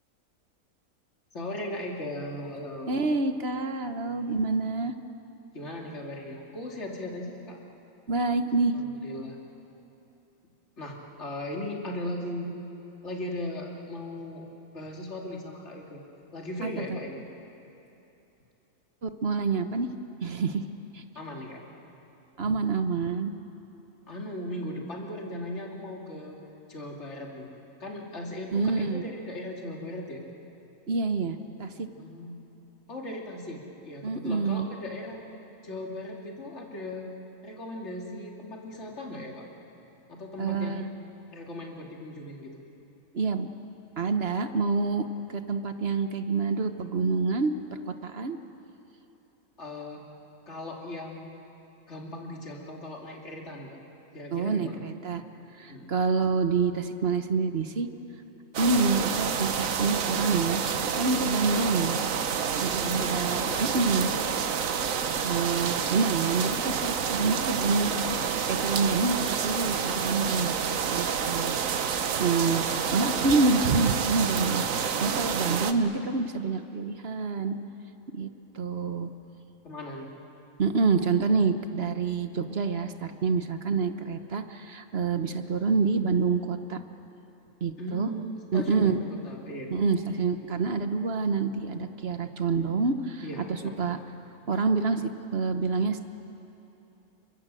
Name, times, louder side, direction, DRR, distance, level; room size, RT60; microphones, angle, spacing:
voice 1, 1.3-3.0 5.5-7.6 8.7-9.4 10.8-12.5 13.0-14.5 14.7-16.0 16.3-17.2 21.1-21.6 24.1-26.4 26.7-27.5 27.8-30.2 31.9-32.4 32.9-35.2 35.6-37.1 37.4-39.5 40.1-40.8 41.3-42.6 49.6-50.0 50.5-51.3 51.9-53.8 54.1-54.8 55.7-55.9 62.8-64.1 65.6-65.9 70.1-70.5 79.6-80.1 87.8-89.7 93.2-93.7, left 1 dB, 50° left, -1 dB, 3.1 m, -38 dB
voice 2, 2.9-4.9 8.1-8.8 16.6-17.0 19.0-19.9 20.2-20.7 20.9-21.0 22.4-23.3 28.5-29.0 30.9-31.9 34.0-34.7 40.4-40.8 43.1-43.5 44.0-48.4 54.3-55.2 55.6-57.9 58.6-60.6 61.0-62.0 62.5-64.1 65.2-68.1 68.5-70.5 70.9-77.6 78.1-78.3 78.5-79.1 80.6-86.8 87.6-88.1 88.5-89.0 89.7-94.0 94.5-96.0, right 4 dB, 45° right, 8 dB, 1.2 m, -27 dB
sound 1, 58.5-75.7, right 7 dB, 65° right, 1.4 m, -29 dB
29.0 x 24.0 x 7.7 m, 2.9 s
omnidirectional pair, 1.6 m